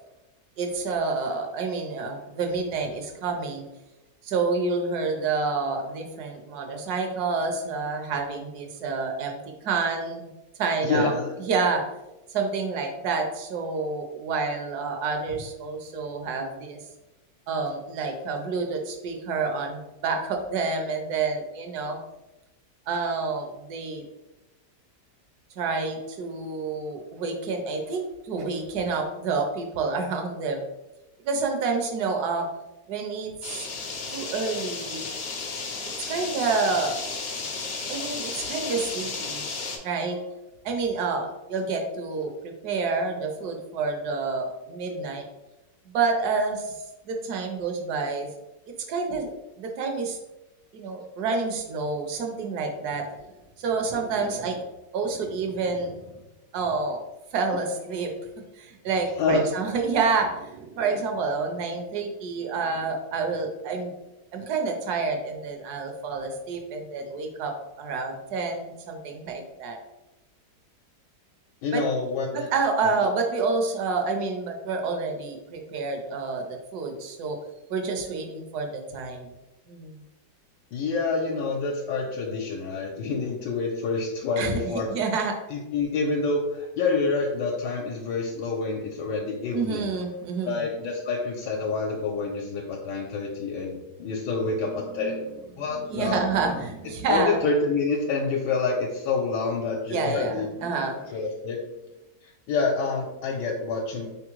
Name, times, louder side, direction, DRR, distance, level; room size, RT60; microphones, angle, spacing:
voice 1, 0.6-3.7 4.2-10.3 10.6-11.1 11.4-11.8 12.3-16.8 17.5-22.0 22.9-24.0 25.6-30.6 31.3-32.5 32.9-33.7 34.1-35.1 36.1-36.9 37.9-39.4 39.8-40.2 40.6-45.3 45.9-46.7 47.0-48.3 48.9-50.2 50.7-53.1 53.6-54.6 54.9-56.1 56.5-57.0 57.3-58.1 58.6-63.9 64.3-69.8 71.7-71.8 72.3-77.4 77.7-79.3 79.7-80.0 84.4-84.6 84.9-85.4 89.5-90.6 95.0-95.4 95.9-97.4 99.9-101.2, right 4 dB, 70° right, 4 dB, 1.1 m, -28 dB
voice 2, 10.8-11.3 59.2-59.4 71.6-72.5 73.0-73.1 80.7-84.9 85.5-89.9 90.4-95.2 95.6-96.5 97.1-100.5 101.1-101.6 102.2-104.0, left 4 dB, 80° left, -1 dB, 1.2 m, -27 dB
sound 1, 33.4-39.8, left 4 dB, 60° left, 0.7 m, -33 dB
4.1 x 3.5 x 3.0 m, 1.0 s
omnidirectional pair, 1.9 m